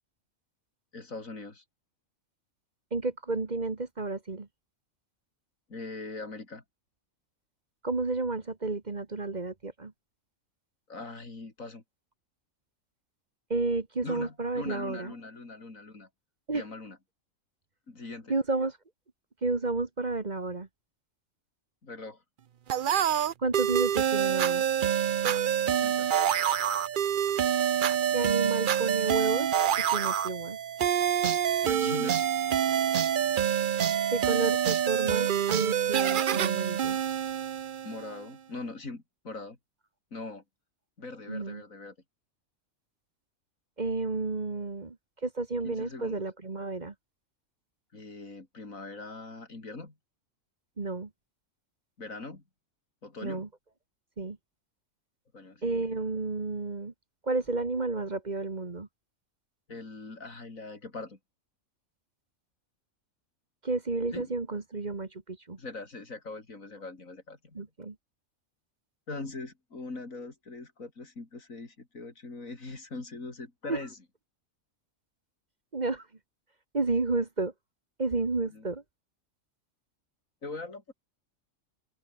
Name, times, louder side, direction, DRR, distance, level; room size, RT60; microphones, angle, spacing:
voice 1, 0.9-1.6 5.7-6.6 10.9-11.8 14.0-16.1 16.5-17.0 17.9-18.4 21.8-22.2 25.7-26.1 31.6-32.2 37.8-39.6 40.1-40.4 41.0-42.0 45.6-46.2 47.9-50.0 52.0-52.4 53.0-53.5 55.3-55.8 59.7-61.2 64.1-64.3 65.6-67.7 69.1-74.0 78.5-78.7 80.4-80.9, left 3 dB, 90° left, 4.2 m, -41 dB
voice 2, 2.9-4.5 7.8-9.9 13.5-15.1 16.5-16.6 18.3-18.8 19.4-20.7 23.4-24.6 28.1-29.5 29.8-30.6 34.1-37.0 41.3-41.6 43.8-45.0 45.2-46.9 50.8-51.1 53.2-53.5 54.2-54.4 55.6-56.9 57.3-58.9 63.6-65.6 67.5-67.9 73.7-73.8 75.7-76.0 76.7-77.5 78.0-78.8, right 3 dB, 35° right, 1.6 m, -31 dB
sound 1, 22.7-38.2, right 9 dB, 50° right, 0.6 m, -26 dB
open air
omnidirectional pair, 1.4 m